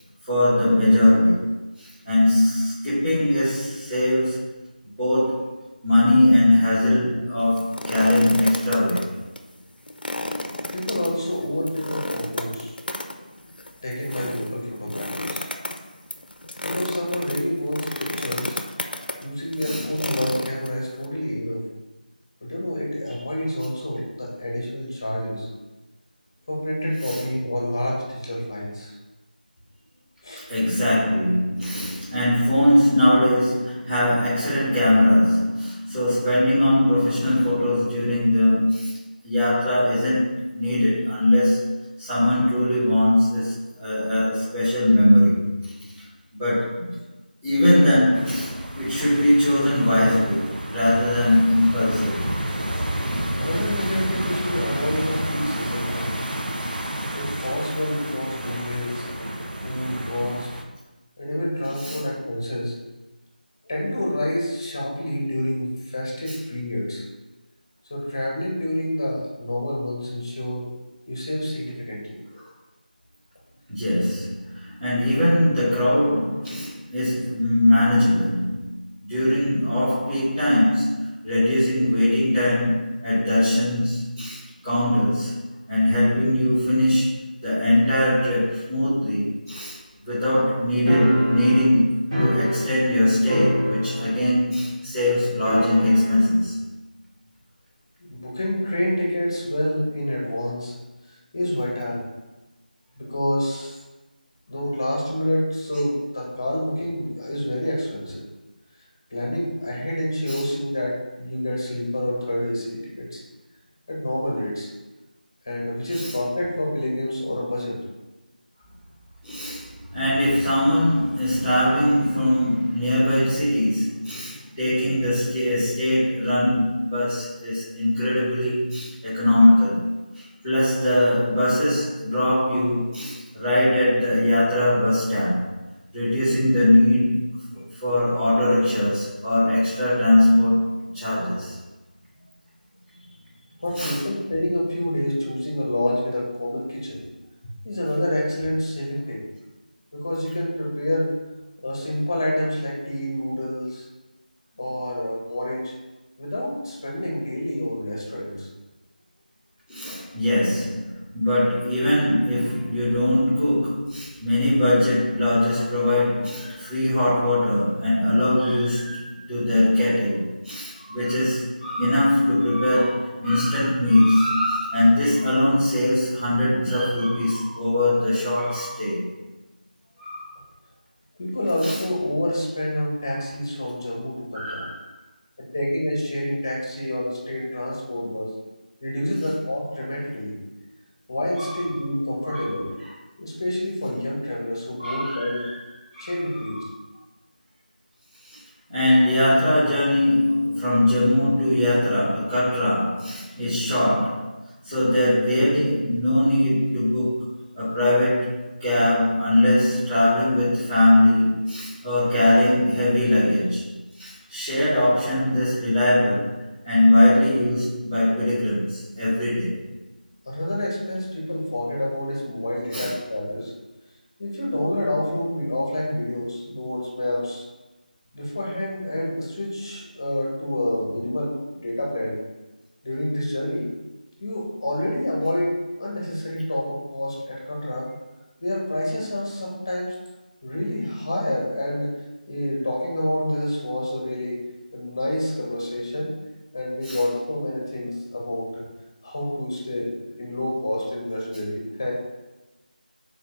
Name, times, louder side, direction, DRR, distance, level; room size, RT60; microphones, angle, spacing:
voice 1, 0.3-1.4 1.8-4.4 5.0-5.5 5.8-9.1 19.6-19.8 27.0-27.2 30.5-39.0 39.2-45.7 46.3-46.9 47.4-52.3 61.8-62.0 66.3-66.4 73.7-85.4 85.7-87.1 87.4-89.8 90.1-96.6 110.3-110.4 116.0-116.1 119.2-129.8 130.1-135.5 135.9-140.6 140.9-141.5 143.7-144.0 159.7-179.1 180.0-180.3 181.6-181.8 184.3-184.8 191.4-191.6 192.2-192.5 194.8-195.5 195.9-196.1 198.3-198.4 198.7-204.3 204.6-219.5 222.7-222.9 246.8-247.0, left 1 dB, 5° right, -18 dB, 2.3 m, -21 dB
sound 1, 7.4-9.0 9.4-9.5 9.9-21.1, left 1 dB, 75° left, 1.1 m, -32 dB
voice 2, 10.7-12.8 13.8-15.4 16.6-18.6 19.2-21.6 22.4-25.5 26.5-28.9 30.2-30.5 53.4-56.3 57.1-59.1 59.6-60.5 61.2-62.7 63.6-67.0 67.9-70.7 71.1-72.2 98.0-100.7 101.3-102.1 103.0-103.8 104.5-108.2 109.1-113.2 113.9-114.7 115.5-117.8 143.6-147.1 147.6-149.2 149.9-151.1 151.6-153.9 154.6-155.7 156.2-158.5 181.2-184.7 185.4-188.3 188.8-190.4 191.1-192.7 193.2-195.5 196.0-196.6 220.3-223.5 224.2-227.4 228.1-232.2 232.8-233.7 234.2-237.9 238.4-240.0 240.4-241.9 242.2-244.4 244.7-246.1 246.5-248.6 249.0-251.9, left 1 dB, 20° left, -2 dB, 1.8 m, -27 dB
sound 2, 48.1-60.6, right 1 dB, 70° right, 1.4 m, -30 dB
sound 3, 90.9-93.0 93.2-94.3 94.5-94.6 95.4-96.2, equal, 35° right, 2.3 m, -24 dB
5.9 x 5.1 x 6.6 m, 1.1 s
figure-of-eight pair, 175°, 5 cm